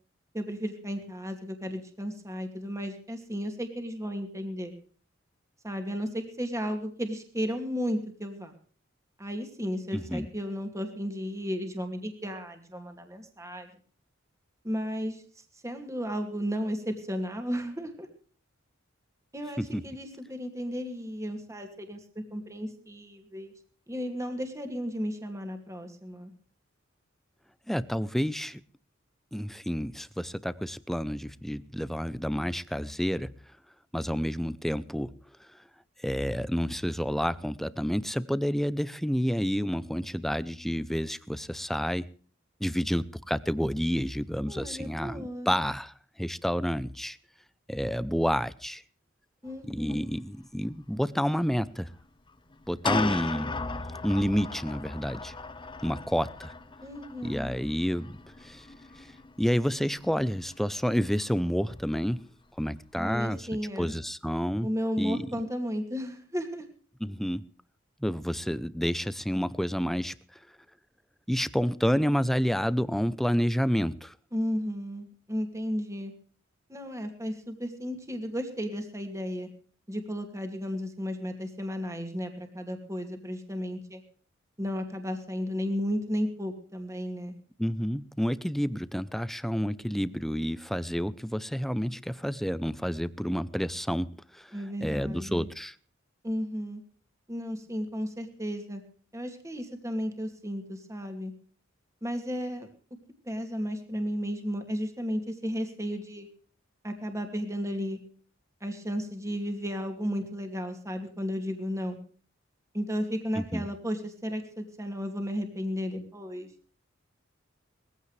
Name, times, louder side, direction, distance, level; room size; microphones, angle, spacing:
voice 1, 0.3-4.7 5.6-8.5 9.2-13.7 14.6-15.2 15.6-18.1 19.3-23.5 23.9-26.3 44.5-45.5 49.4-50.1 56.8-57.6 63.0-63.9 64.6-66.7 74.3-76.1 76.7-79.5 79.9-84.0 84.6-87.3 94.5-95.5 96.2-96.8 97.3-98.8 99.1-101.3 102.0-102.7 103.2-106.3 106.8-108.0 108.6-112.0 112.7-116.5, equal, 15° right, 2.5 m, -34 dB
voice 2, 9.9-10.3 19.6-19.8 27.7-28.6 29.3-33.3 33.9-35.1 35.5-35.6 36.0-42.1 42.6-47.2 47.7-48.8 49.6-51.9 52.7-53.5 54.0-55.3 55.8-56.5 57.2-58.7 59.0-59.1 59.4-62.2 62.6-63.5 63.8-64.7 65.0-65.3 67.0-67.4 68.0-70.1 71.3-74.1 87.6-95.7 113.3-113.7, equal, ahead, 0.7 m, -29 dB
sound 1, 49.5-49.6 49.9-50.0 51.4-51.5 52.5-61.6, left 3 dB, 25° left, 1.0 m, -37 dB
20.5 x 15.5 x 3.3 m
head